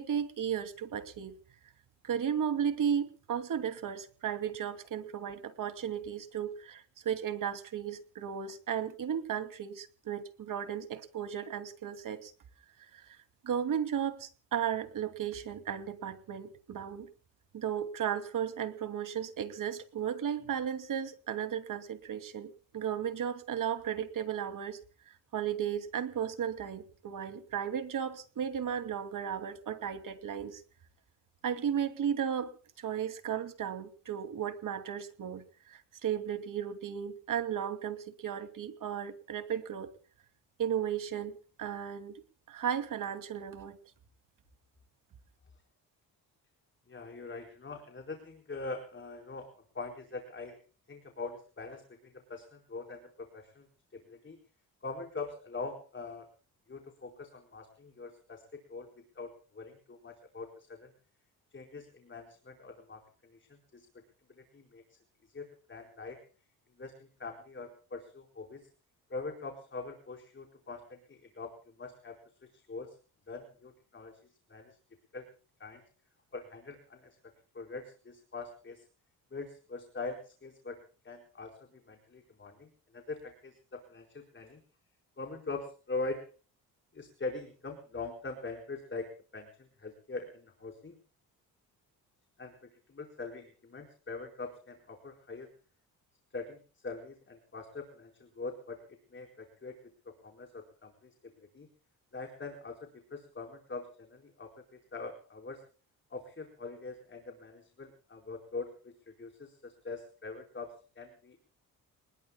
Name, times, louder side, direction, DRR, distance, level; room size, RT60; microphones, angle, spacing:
voice 1, 0.0-1.4 2.0-12.3 12.9-13.0 13.4-17.1 17.5-24.8 25.3-30.6 31.4-39.9 40.6-42.2 42.5-43.8, right 8 dB, 55° right, 10 dB, 2.8 m, -35 dB
voice 2, 46.9-49.5 49.7-50.6 50.9-53.7 53.9-54.4 54.8-56.3 56.7-58.9 59.1-60.9 61.5-63.0 63.5-63.9 64.4-64.8 65.3-66.2 66.8-68.7 69.1-71.5 71.8-72.2 72.7-72.9 73.3-74.2 74.5-74.8 75.1-75.2 75.6-75.8 76.3-77.1 77.5-78.8 79.3-84.6 85.2-86.2 86.9-89.1 89.3-91.0 92.4-92.5 92.9-95.5 96.3-98.8 99.1-99.7 100.2-101.1 101.4-101.7 102.1-102.8 103.1-104.5 104.9-105.6 106.1-111.4, left 3 dB, 30° left, 3 dB, 4.5 m, -43 dB
30.0 x 20.5 x 2.3 m, 0.40 s
cardioid pair, 80°, 37 cm